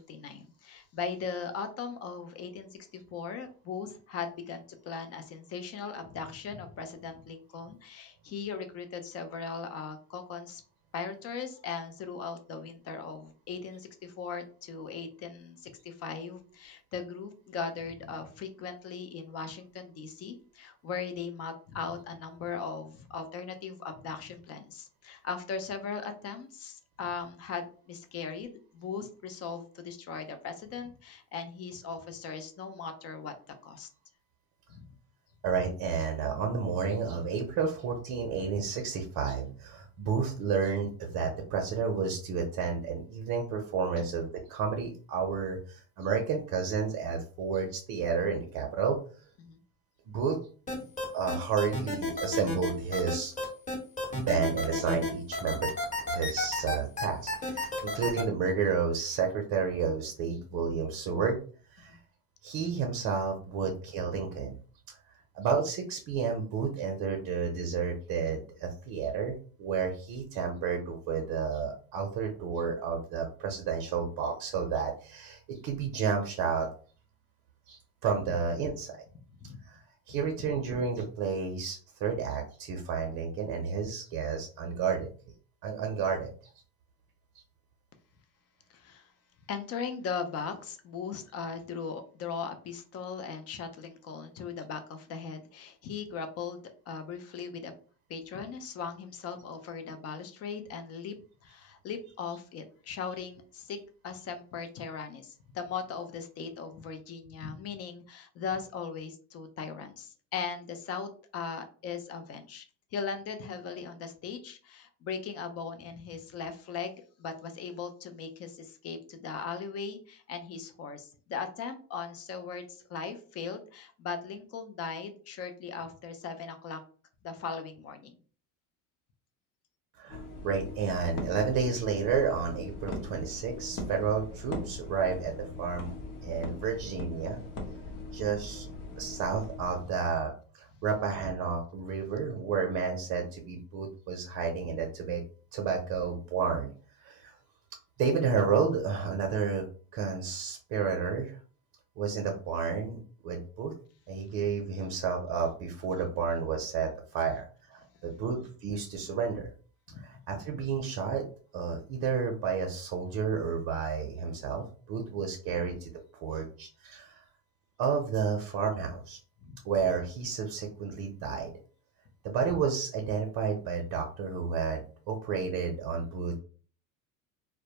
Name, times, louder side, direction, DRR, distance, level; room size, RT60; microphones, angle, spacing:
voice 1, 0.0-10.6 10.9-33.9 34.7-34.9 44.0-44.1 49.4-49.6 61.9-62.0 79.4-79.6 88.7-89.1 89.5-97.7 98.1-101.2 101.4-103.8 104.0-112.6 112.9-126.8 127.2-128.1 138.9-139.1 159.9-160.0 169.4-169.6, left 6 dB, 35° left, 8 dB, 0.4 m, -39 dB
voice 2, 35.4-49.0 50.1-50.4 51.1-53.3 54.1-55.7 56.1-61.4 61.7-62.0 62.4-64.6 64.9-65.0 65.3-76.7 77.7-78.9 79.7-85.1 85.6-86.3 130.0-137.4 138.1-138.7 139.0-140.3 140.6-145.2 145.5-146.7 147.0-147.4 148.0-149.6 149.9-151.4 152.0-153.7 154.1-159.5 160.0-161.2 161.5-165.9 166.2-167.2 167.8-169.2 169.6-171.5 172.2-176.4, right 6 dB, 55° right, 2 dB, 0.6 m, -31 dB
sound 1, 50.7-58.2, left 2 dB, 15° left, 0.9 m, -32 dB
sound 2, 130.1-139.9, left 2 dB, 65° left, 0.9 m, -40 dB
2.1 x 2.0 x 2.8 m, 0.41 s
supercardioid pair, 95°, 46 cm